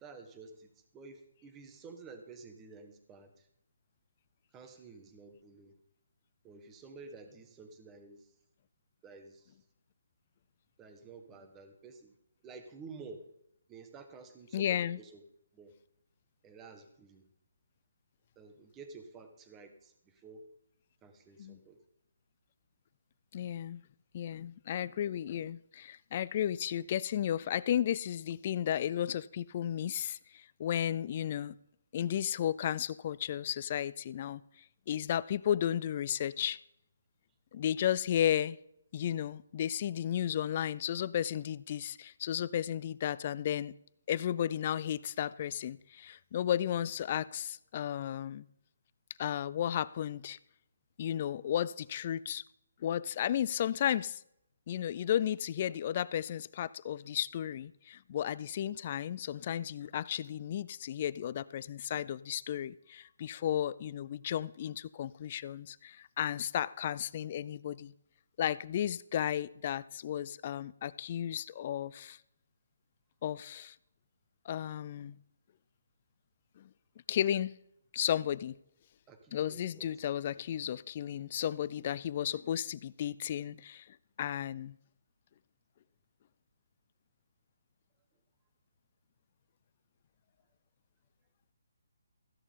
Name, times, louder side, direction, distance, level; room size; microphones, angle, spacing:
voice 1, 0.0-3.5 4.5-5.8 6.4-8.3 9.0-9.5 10.8-12.1 12.4-13.3 13.7-15.2 15.5-15.7 16.4-17.3 18.3-20.4 21.0-21.8 79.1-79.9, right 4 dB, 15° right, 1.5 m, -51 dB
voice 2, 14.5-15.0 21.4-21.6 23.3-23.8 24.1-31.5 31.9-34.4 34.9-36.6 37.5-38.6 38.9-43.7 44.1-48.4 49.2-50.4 51.0-52.4 52.8-54.2 54.7-67.9 68.4-72.2 73.2-73.8 74.5-75.2 76.6-76.7 77.1-77.5 77.9-78.6 79.3-84.8, left 10 dB, 35° left, 0.4 m, -34 dB
15.5 x 11.0 x 3.8 m
hypercardioid pair, 160°, 0 cm